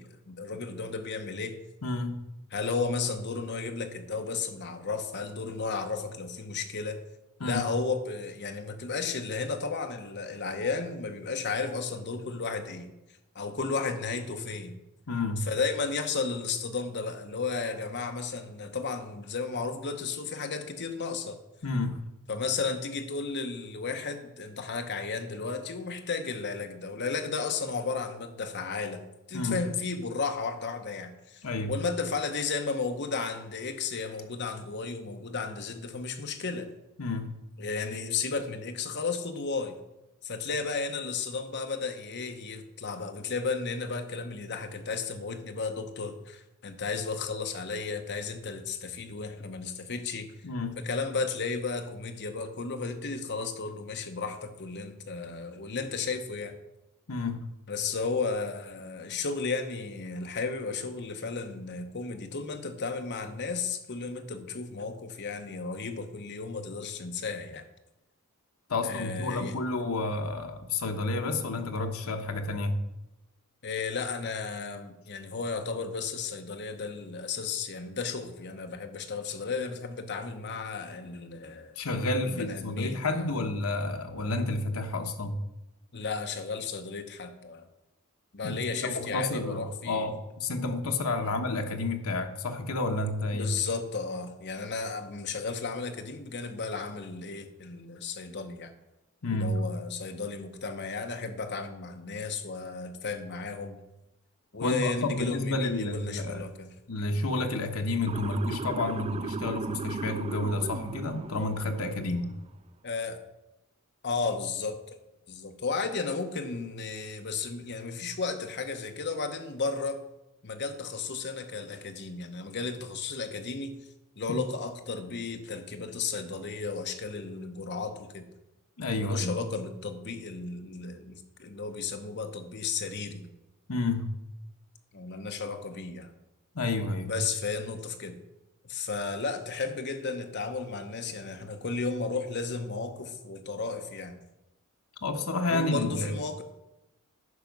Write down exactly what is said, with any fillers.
الراجل قدامه ده بيعمل ايه؟ امم. هل هو مثلا دوره ان هو يجيب لك الدواء بس من على الرف؟ هل دوره ان هو يعرفك لو في مشكله؟ لا، امم. هو ب... يعني ما تبقاش اللي هنا طبعا ال- العيان ما بيبقاش عارف اصلا دور كل واحد ايه، او كل واحد نهايته فين. امم. فدايما يحصل الاصطدام ده بقى، اللي هو يا جماعه مثلا طبعا زي ما معروف دلوقتي السوق فيه حاجات كتير ناقصه. امم. فمثلا تيجي تقول للواحد انت حضرتك عيان دلوقتي ومحتاج العلاج ده، والعلاج ده اصلا عباره عن ماده فعاله، تتفهم امم. فيه بالراحه واحده واحده يعني. ايوه. والماده الفعاله دي زي ما موجوده عند اكس هي موجوده عند واي وموجوده عند زد، فمش مشكله. امم. يعني سيبك من اكس خلاص، خد واي. فتلاقي بقى هنا الاصطدام بقى بدأ ايه يطلع بقى، بتلاقي بقى ان هنا بقى الكلام اللي يضحك، انت عايز تموتني بقى يا دكتور، انت عايز بقى تخلص عليا، انت عايز انت اللي تستفيد واحنا ما نستفيدش. امم. فكلام بقى تلاقيه بقى كوميديا بقى كله، فتبتدي خلاص تقول له ماشي براحتك، واللي انت واللي انت شايفه يعني. امم. بس هو الشغل يعني الحقيقة بيبقى شغل فعلا كوميدي، طول ما انت بتتعامل مع الناس كل ما انت بتشوف مواقف يعني رهيبة كل يوم ما تقدرش تنساها يعني. انت اصلا شغلك آه، كله آه، صيدليه بس، ولا انت جربت تشتغل حاجه تانية؟ إيه لا، انا يعني هو يعتبر بس الصيدليه ده الاساس يعني، ده شغلي انا بحب اشتغل في صيدليه لأن بحب اتعامل مع ال- شغال في البني صيدليه ادمين حد، يعني. ولا ولا انت اللي فاتحها اصلا؟ لا، شغال في صيدليه حد بقى، بس ليا انت شيفتي عادي مقتصر. بروح فيه. اه بس انت مقتصر على العمل الاكاديمي بتاعك، صح كده ولا انت ايه؟ بالظبط اه، يعني انا شغال في العمل الاكاديمي بجانب بقى العمل الايه الصيدلي يعني، اللي امم. هو صيدلي مجتمعي يعني، احب اتعامل مع الناس واتفاهم معاهم، وانت اصلا ونيجي لهم بالنسبه يمين لل... يجوا لنا شمال لل- وكده. لشغلك الاكاديمي، انتوا مالكوش طبعا انكم تشتغلوا في مستشفيات والجو ده، صح كده طالما انت خدت اكاديمي؟ آه، اه بالظبط. بالظبط، هو عادي انا ممكن آه، بس يعني مفيش وقت لحاجه زي كده. وبعدين بره مجال تخصصي انا كالاكاديمي، يعني أنا مجال التخصص الاكاديمي له علاقه اكتر بالتركيبات الصيدليه واشكال الجرعات وكده، ايوه، ملوش ايوه. علاقه بالتطبيق ال- اللي هو بيسموه بقى التطبيق السريري، امم. ملناش علاقه بيه يعني. ايوه، ايوه. بس فهي النقطة في كده. فلا تحب جدا التعامل مع الناس يعني، احنا كل يوم ما اروح لازم مواقف وطرائف يعني. هو بصراحه يعني وبرضه في ال- مواقف.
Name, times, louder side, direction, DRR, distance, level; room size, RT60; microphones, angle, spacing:
voice 1, 0.0-1.6 2.5-7.0 7.4-12.9 13.3-14.8 15.4-21.4 22.3-29.0 29.3-31.4 31.7-36.7 37.6-39.8 40.2-50.3 50.8-56.6 57.7-67.6 68.8-69.6 73.6-81.7 82.2-83.3 85.9-87.6 88.3-90.1 91.2-91.3 93.3-98.7 99.3-103.8 104.5-106.7 112.8-113.2 114.0-115.0 115.3-120.0 120.4-123.8 124.2-128.3 129.0-133.3 134.9-136.1 137.0-138.2 138.7-144.2 145.5-146.4, left 4 dB, 50° left, 6 dB, 1.0 m, -34 dB
voice 2, 1.8-2.2 7.4-7.7 15.1-15.4 21.6-22.0 29.3-29.6 31.4-31.7 37.0-37.3 50.4-50.8 57.1-57.4 68.7-72.8 81.8-85.4 88.4-93.5 99.2-99.6 104.6-106.4 106.9-112.3 124.3-124.4 128.8-129.3 133.7-134.1 136.5-137.1 145.0-146.2, left 2 dB, 75° left, 5 dB, 1.0 m, -30 dB
Motor vehicle (road) / Siren, 108.1-112.2, right 4 dB, 25° right, 0.3 m, -37 dB
9.7 x 6.0 x 5.3 m, 0.95 s
head